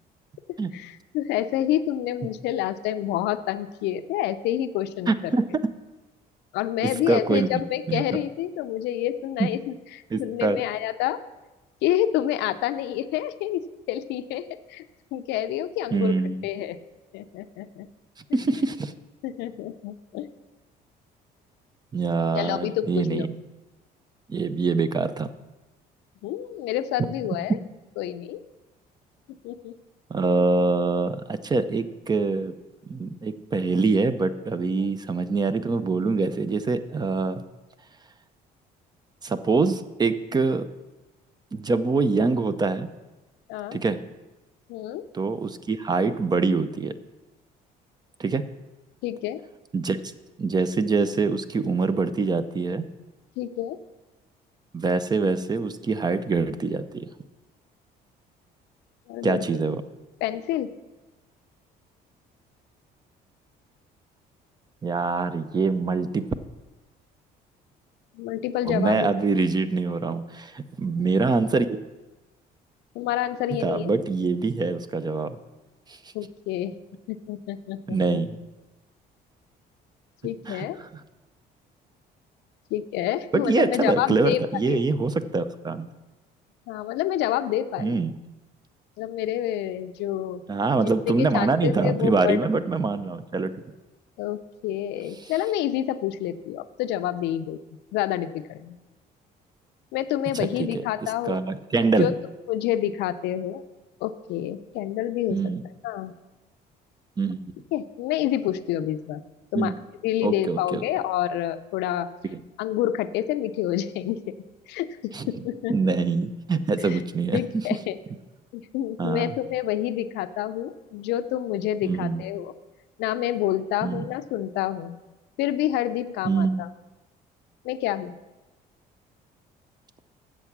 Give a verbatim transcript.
ऐसे ही तुमने मुझे लास्ट टाइम बहुत तंग किए थे, ऐसे ही क्वेश्चन करके। और मैं भी इसका ऐसे कोई जब मैं कह रही थी तो मुझे ये सुनना सुनने इसका में आया था कि तुम्हें आता नहीं है इसके लिए तुम कह रही हो कि अंगूर हम्म। खट्टे हैं। चलो अभी तुम यार ये पूछ लो। नहीं, ये ये बेकार था। हम्म, मेरे साथ भी हुआ है, कोई नहीं। अ, अच्छा, एक एक पहेली है बट अभी समझ नहीं आ रही तो मैं बोलूँ कैसे। जैसे सपोज एक, जब वो यंग होता है, हाँ। ठीक है, हम्म। तो उसकी हाइट बड़ी होती है, ठीक है। ठीक है। जैस, जैसे जैसे उसकी उम्र बढ़ती जाती है ठीक है। वैसे वैसे उसकी हाइट घटती जाती है। क्या चीज़ है वो? पेंसिल। यार ये मल्टीपल, मल्टीपल मैं जवाब है। अभी रिजिड नहीं हो रहा हूँ, मेरा आंसर ये तुम्हारा आंसर ये था नहीं है? बट ये भी है उसका जवाब। ओके। नहीं। ठीक है। ठीक है, बट ये मतलब मैं अच्छा था, जवाब क्लेवर दे था, ये पाई। ये हो सकता है उसका। हाँ मतलब मैं जवाब दे पाई, हम्म। मतलब मेरे जो हाँ मतलब जीतने के तुमने माना नहीं चांसेस था है अपनी वो बारी बढ़। में, बट मैं मान रहा हूँ, चलो ठीक है। ओके चलो मैं इजी सा पूछ लेती हूँ, अब तो जवाब दे ही दो, ज्यादा डिफिकल्ट। मैं तुम्हें अच्छा वही ठीक है, दिखाता इसका हूँ कैंडल। जो तुम मुझे दिखाते हो। ओके, कैंडल भी हो सकता हम्म। है, हाँ। हम्म। ठीक है, मैं इजी पूछती हूँ अभी इस बार, तुम हम्म। इजीली दे ओके ओके पाओगे ओके। और थोड़ा ठीक है। अंगूर खट्टे से मीठे हो जाएंगे। नहीं, ऐसा कुछ नहीं है। ठीक है। मैं हाँ। तुम्हें वही दिखाता हूँ जो तुम मुझे हम्म। दिखाते हो, ना मैं बोलता हूँ हम्म। ना सुनता हूँ, फिर भी हर दिन काम आता हम्म। हूँ। मैं क्या हूँ?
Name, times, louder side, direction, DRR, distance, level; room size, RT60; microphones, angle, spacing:
voice 1, 0.7-5.1 6.5-11.2 11.8-14.8 15.1-16.2 16.4-16.8 17.1-17.9 19.2-20.3 22.3-23.3 26.2-27.6 28.0-28.4 29.4-29.7 34.8-34.9 43.5-43.8 44.7-45.0 49.0-49.4 53.4-53.8 59.1-59.4 60.2-60.7 68.1-69.1 72.9-73.9 76.1-76.8 77.1-78.2 80.2-80.8 82.7-84.8 86.7-88.0 89.0-90.4 91.1-92.4 94.2-97.6 97.9-98.8 99.9-101.4 101.9-102.1 102.5-103.6 104.0-105.4 105.8-106.1 107.7-109.2 109.5-109.7 110.0-112.1 112.6-114.2 114.7-115.8 116.8-117.0 117.3-118.0 118.5-122.5 123.0-125.0 125.4-126.7 127.6-128.2, left 12 dB, 85° left, 11 dB, 0.5 m, -28 dB
voice 2, 5.1-5.7 6.8-7.6 7.9-8.0 9.4-9.5 10.1-10.6 15.9-16.4 18.3-18.9 21.9-23.3 24.3-25.3 30.1-32.6 32.9-37.4 39.2-40.6 41.5-42.9 43.7-44.0 45.1-46.9 48.2-48.4 49.7-50.1 50.4-52.8 54.7-57.1 59.2-59.8 64.8-66.3 68.7-71.8 73.6-75.4 75.9-76.0 77.9-78.3 80.5-80.9 83.3-85.9 87.8-88.1 90.5-93.6 100.3-100.7 101.3-102.1 105.3-105.6 107.2-107.4 109.5-109.7 110.2-110.8 112.3-112.4 115.1-115.3 115.7-117.4 119.0-119.3 121.8-122.2 123.8-124.1 126.2-126.6, right 4 dB, 25° right, 12 dB, 0.5 m, -24 dB
8.0 x 7.3 x 5.9 m, 1.1 s
cardioid pair, 110°, 17 cm